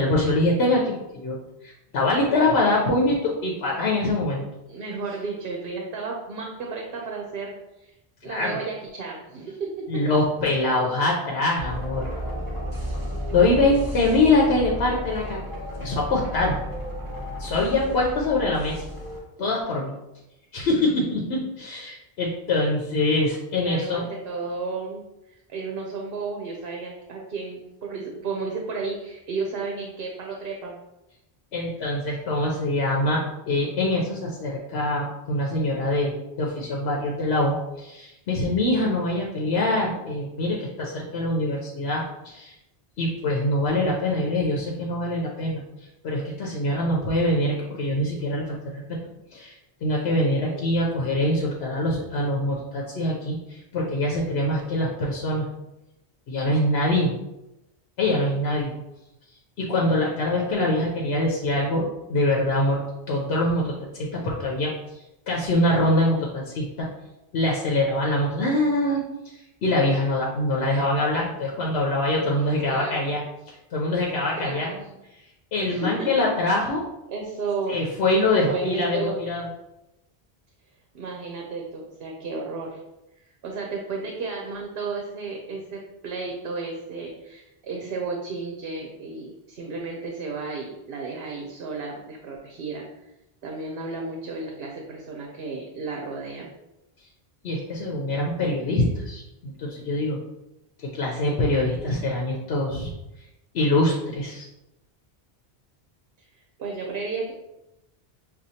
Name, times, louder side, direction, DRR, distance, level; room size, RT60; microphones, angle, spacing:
voice 1, 0.0-1.4 1.6-4.4 8.2-8.6 9.9-12.1 13.3-15.4 15.8-16.6 17.4-18.8 19.4-19.9 20.5-24.0 31.5-42.5 43.0-45.6 46.0-48.6 48.9-49.0 49.3-49.5 49.8-55.5 56.3-57.1 58.0-58.8 59.6-61.8 62.1-62.8 63.1-66.9 67.3-69.0 69.3-74.8 75.5-76.8 77.7-79.5 97.4-100.2 100.8-102.9 103.5-104.5, left 1 dB, 85° left, -2 dB, 1.0 m, -24 dB
voice 2, 4.7-7.9 8.2-10.0 23.6-30.8 72.6-73.1 74.4-74.8 75.6-76.1 77.1-77.8 78.4-79.2 80.9-82.8 83.2-93.1 93.4-96.5 106.6-107.3, right 4 dB, 70° right, 0 dB, 0.8 m, -33 dB
sound 1, 11.6-19.2, equal, 20° right, 0.9 m, -32 dB
6.2 x 2.4 x 2.7 m, 0.93 s
omnidirectional pair, 1.0 m